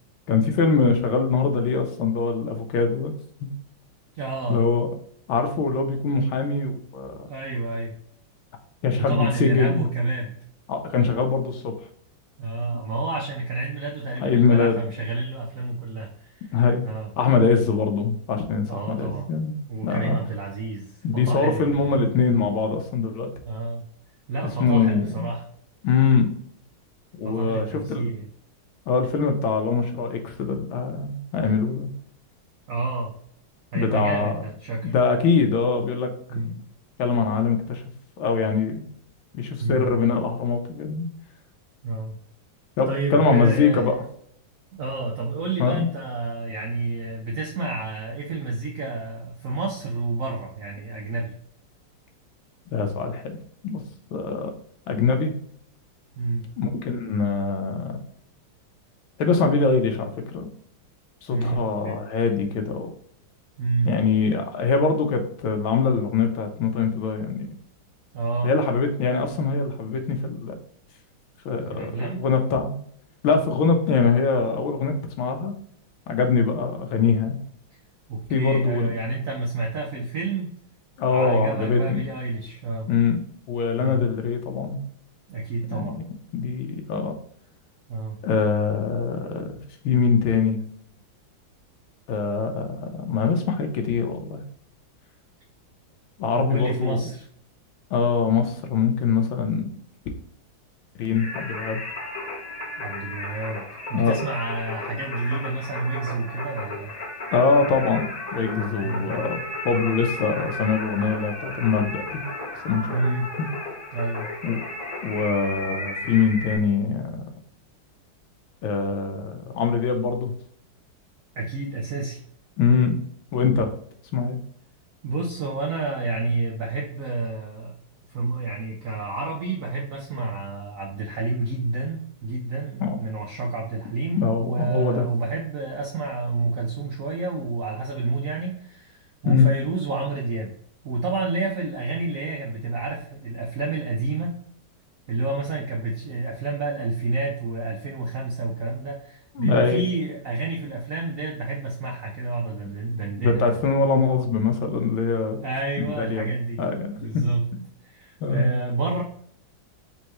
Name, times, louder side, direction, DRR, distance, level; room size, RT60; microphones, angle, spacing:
voice 1, 0.3-3.1 3.4-3.5 4.5-4.9 5.3-7.2 8.8-9.9 10.7-11.7 14.2-14.8 16.5-16.8 17.2-20.2 21.0-23.3 24.6-25.3 25.8-26.3 27.1-28.1 28.9-31.9 33.7-34.4 34.8-36.6 37.0-37.8 38.2-38.9 39.3-41.1 42.8-43.9 45.6-45.9 52.7-53.4 53.6-53.8 54.1-54.5 54.9-55.3 56.6-58.0 59.2-60.5 61.2-62.9 63.8-67.5 68.4-70.5 71.4-72.8 73.2-75.5 76.1-77.4 78.3-78.9 81.0-82.0 82.9-83.2 83.5-84.8 85.7-86.0 86.3-87.1 88.2-90.6 92.1-94.4 96.2-97.0 97.9-99.7 100.9-101.8 103.9-104.1 107.3-108.1 108.3-112.2 112.6-113.0 113.4-113.5 114.4-114.6 115.0-117.2 118.6-120.3 122.6-122.9 123.3-123.7 124.1-124.4 132.8-133.0 134.2-135.1 139.2-139.5 149.3-149.8 153.2-155.4 155.8-156.3 156.6-157.2 157.5-157.6 158.2-158.5, left 5 dB, 80° left, 5 dB, 1.6 m, -23 dB
voice 2, 4.1-4.6 7.3-8.0 9.0-10.4 12.4-16.5 16.8-17.1 18.7-19.3 19.7-22.1 23.4-23.8 24.3-25.4 27.2-28.3 32.7-33.1 33.7-34.9 36.3-36.5 39.6-39.9 41.8-42.2 42.9-43.9 44.8-51.3 56.2-56.5 61.3-62.0 63.6-64.0 68.1-68.6 71.7-72.3 77.7-77.8 78.1-80.6 81.0-82.9 83.8-84.0 85.3-86.0 87.9-88.2 96.3-97.3 102.8-103.6 103.9-106.9 108.8-109.1 112.9-113.4 113.9-114.3 121.4-122.2 125.0-127.7 128.1-140.5 140.8-144.4 145.1-153.6 155.4-156.6 157.0-157.5 157.8-159.0, right 3 dB, 80° right, 1 dB, 0.7 m, -29 dB
Singing, 101.1-116.6, left 2 dB, 40° left, 0.5 m, -34 dB
4.2 x 3.5 x 3.0 m, 0.63 s
omnidirectional pair, 2.2 m